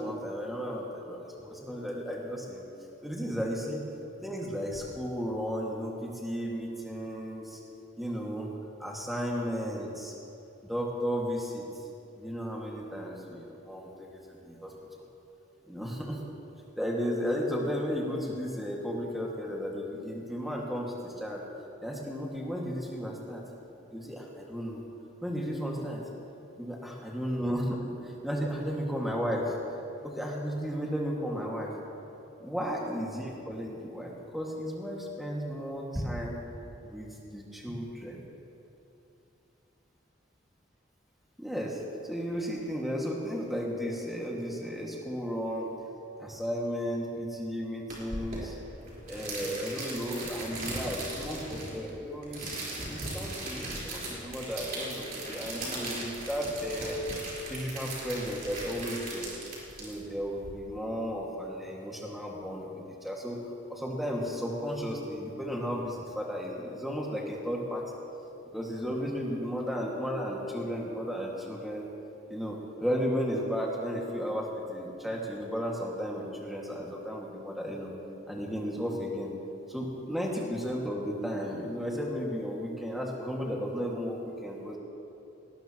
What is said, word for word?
one time, I remember I was I was secondary, I, I did not say. So the thing is that you see, things like school run, you know, P T A meetings, you know, assignments, doctor visit. You know how many times your mom take you to the hospital? You know, like there's I think sometimes when you go to this uh, public health care that if a man comes with his child, they ask him, okay, when did this fever start? You say, ah, I don't know. When did this one start? You be like, ah, I don't know. You now say, ah, let me call my wife. Okay, ah, please wait, let me call my wife. Why is he calling the wife? Because his wife spends more time with the children. Yes, so you will see things there. So things like this, uh, all this uh, school run, assignment, P T A meetings, uh, I don't know, and the like, most of them, you know, it's, it's something with mother at the end of the day, and you know, with that uh, physical presence that's always there, you know, there will be more of an emotional bond with the child. So sometimes subconsciously, depending on how busy the father is, it's almost like a third party because it's always maybe the mother and mother and children, the mother and children. You know, really when it's back, when a few hours later, try to you know, balance some time with children and some time with the mother. You know, and again it's off again. So ninety percent of the time, you know, I said maybe on weekend. That's for somebody that does not even work weekend, but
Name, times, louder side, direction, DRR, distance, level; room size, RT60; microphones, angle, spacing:
voice 1, 0.0-2.6 3.0-3.8 4.2-7.6 8.0-8.5 8.8-10.1 10.6-11.9 12.2-14.7 15.7-16.2 16.8-21.4 21.8-23.4 23.9-24.8 25.2-26.0 26.6-27.8 28.0-29.6 30.0-31.7 32.4-36.4 36.8-38.2 41.4-41.8 42.1-45.7 46.2-48.6 49.1-57.0 57.5-59.3 59.8-63.4 63.7-67.8 68.5-71.8 72.3-77.9 78.3-79.3 79.7-84.8, equal, ahead, -3 dB, 1.9 m, -34 dB
sound 1, 47.9-60.5, right 2 dB, 45° right, 4.1 m, -38 dB
18.5 x 18.5 x 3.0 m, 2.9 s
head